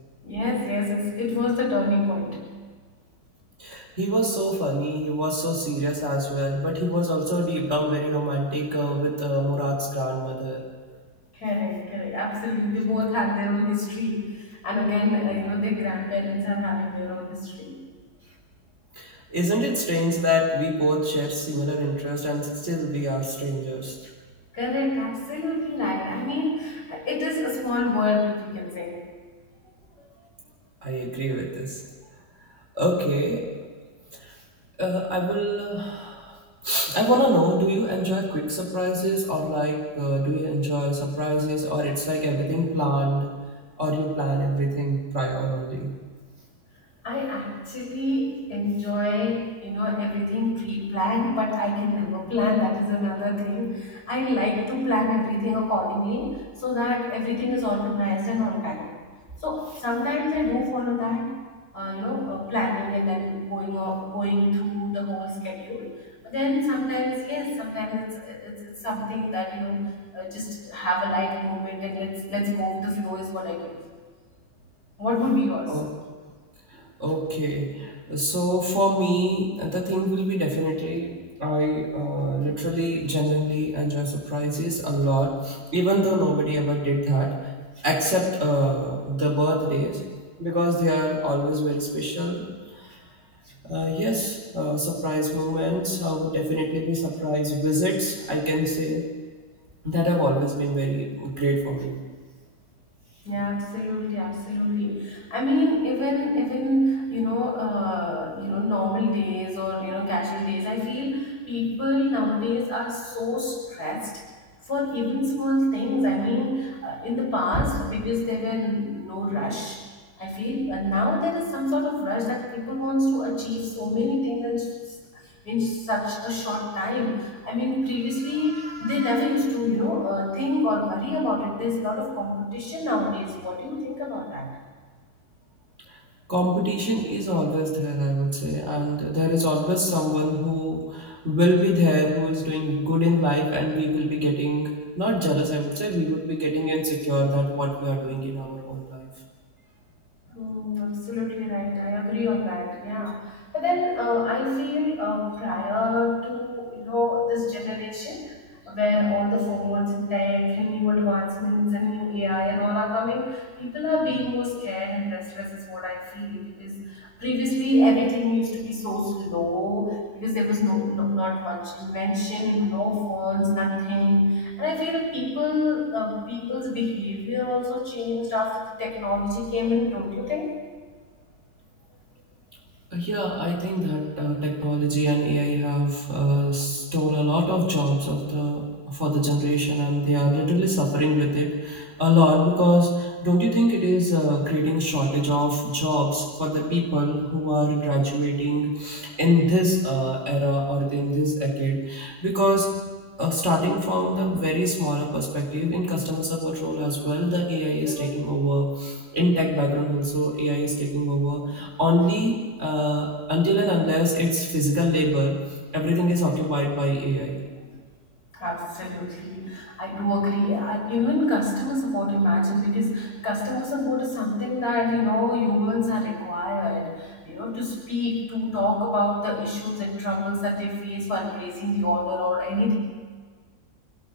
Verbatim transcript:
Yes, yes, it's, it was the turning point. He was so funny, he was so serious as well, but he was also deep down very romantic uh, with uh, Murad's grandmother. Correct, correct. Absolutely. They both have their own history. And again, uh, you know, their grandparents are having their own history. Isn't it strange that we both share similar interests and still we are strangers? Correct, absolutely right. I mean, it is a small world, if you can say. I agree with this. Okay, uh, I will. Uh, I want to know, do you enjoy quick surprises or like, uh, do you enjoy surprises or it's like everything planned or you plan everything prior only? I actually enjoy, you know, everything pre-planned, but I can never plan. That is another thing. I like to plan everything accordingly so that everything is organized and on time. So sometimes I do follow that, uh, you know, uh, planning and then going on, going through the whole schedule. But then sometimes, yes, sometimes it's it's, it's something that you know, uh, just have a light moment and let's let's go with the flow is what I believe. What would be yours? Oh, okay. So for me, the thing will be definitely I uh, literally genuinely enjoy surprises a lot, even though nobody ever did that, except uh, the birthdays because they are always very special. Uh, yes, uh, surprise moments uh, would definitely be surprise visits. I can say that have always been very great for me. Yeah, absolutely, absolutely. I mean, even even you know, uh, you know, normal days or you know, casual days. I feel people nowadays are so stressed for even small things. I mean, uh, in the past, because there were no rush. I feel, but now there is some sort of rush that people wants to achieve so many things in, s- in such a short time. I mean, previously they never used to, you know, uh, think or worry about it. There's a lot of competition nowadays. What do you think about that? Competition is always there, I would say, and there is always someone who will be there who is doing good in life, and we will be getting not jealous, I would say, we would be getting insecure that what we are doing in our own life. Hmm, absolutely right. I agree on that. Yeah. But then uh, I feel uh, prior to you know this generation where all the phones and tech and new advancements and new A I and all are coming, people are being more scared and restless is what I feel because previously everything used to be so slow because there was no, no not much invention, no phones, nothing, and I feel people uh, people's behavior also changed after the technology came in. Don't you think? Uh, Yeah, I think that uh, technology and A I have uh, stole a lot of jobs of the for the generation, and they are literally suffering with it a lot because don't you think it is uh, creating shortage of jobs for the people who are graduating in this uh, era or in this decade? Because uh, starting from the very smaller perspective in customer support role as well, the A I is taking over. In tech background also, A I is taking over only uh, until and unless it's physical labor, everything is occupied by A I. Absolutely. I do agree. I, even customer support, imagine, because customer support is something that, you know, humans are required, you know, to speak, to talk about the issues and troubles that they face while placing the order or anything.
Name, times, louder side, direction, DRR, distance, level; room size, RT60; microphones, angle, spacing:
voice 1, 0.2-2.5 11.3-17.8 24.5-29.0 47.0-58.9 59.4-61.4 61.7-65.9 66.2-73.8 75.0-75.7 103.2-114.2 114.7-119.8 120.2-124.7 125.4-134.5 150.3-158.4 158.7-180.5 217.6-217.7 218.3-232.8, left 2 dB, 55° left, -1 dB, 7.9 m, -26 dB
voice 2, 3.6-10.6 19.0-24.1 30.8-31.8 32.7-33.4 34.2-34.3 34.8-36.4 36.6-43.3 43.8-45.9 59.7-59.8 75.7-75.9 77.0-87.3 87.8-90.0 90.4-92.4 92.7-93.0 93.6-99.0 99.8-102.0 117.5-117.7 136.3-144.7 145.0-149.1 182.9-202.7 203.2-215.4 215.7-217.4 224.9-225.0, equal, 40° right, 0 dB, 4.5 m, -24 dB
26.0 x 18.0 x 6.8 m, 1.5 s
omnidirectional pair, 1.9 m